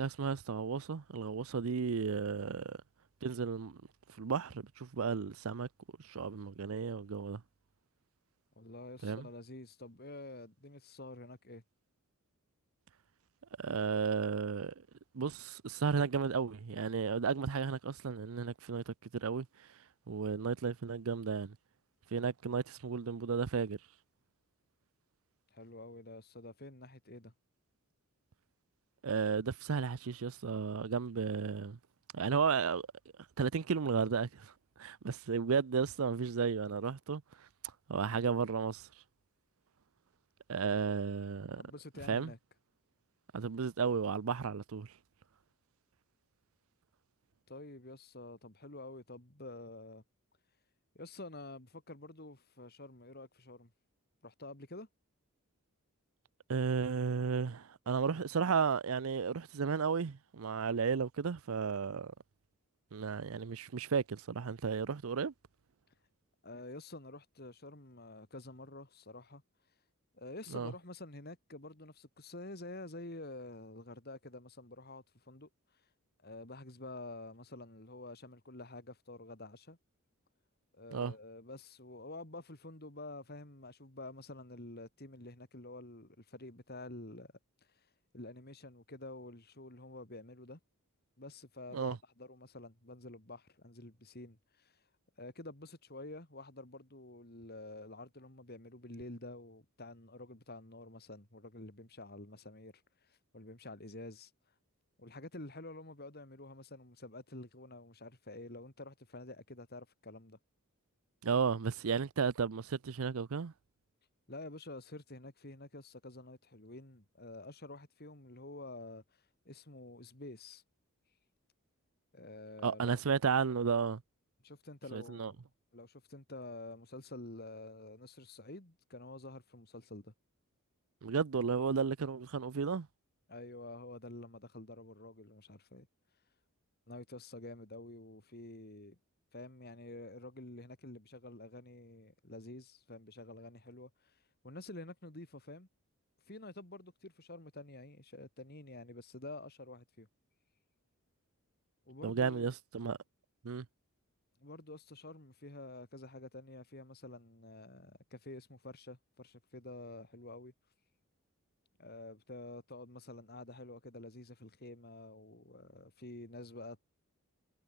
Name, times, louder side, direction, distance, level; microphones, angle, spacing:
voice 1, 0.0-2.8 3.2-3.8 4.2-5.7 6.0-7.4 9.0-9.3 13.6-14.7 15.1-19.5 20.1-21.6 22.1-23.8 29.0-31.8 32.1-32.8 33.4-34.5 34.8-37.2 37.9-38.9 40.5-41.6 42.1-42.3 43.3-44.9 56.5-62.1 62.9-65.3 70.5-70.7 80.9-81.1 91.7-92.0 111.2-113.5 122.6-124.0 124.9-125.3 131.0-132.9 152.0-153.0 153.4-153.7, right 5 dB, 70° right, 0.5 m, -33 dB
voice 2, 8.6-11.6 25.5-27.3 41.6-42.4 47.5-50.0 51.0-53.7 54.2-54.9 66.4-69.4 70.1-75.5 76.2-79.8 80.7-87.3 88.1-90.6 91.2-94.7 95.2-104.3 105.0-110.4 114.3-119.0 119.5-120.6 122.1-123.0 124.4-125.4 125.7-130.1 133.3-135.9 136.9-139.0 139.3-144.2 144.4-145.7 146.3-150.1 151.9-152.5 154.4-160.5 161.8-166.8, left 2 dB, 45° left, 3.5 m, -49 dB
head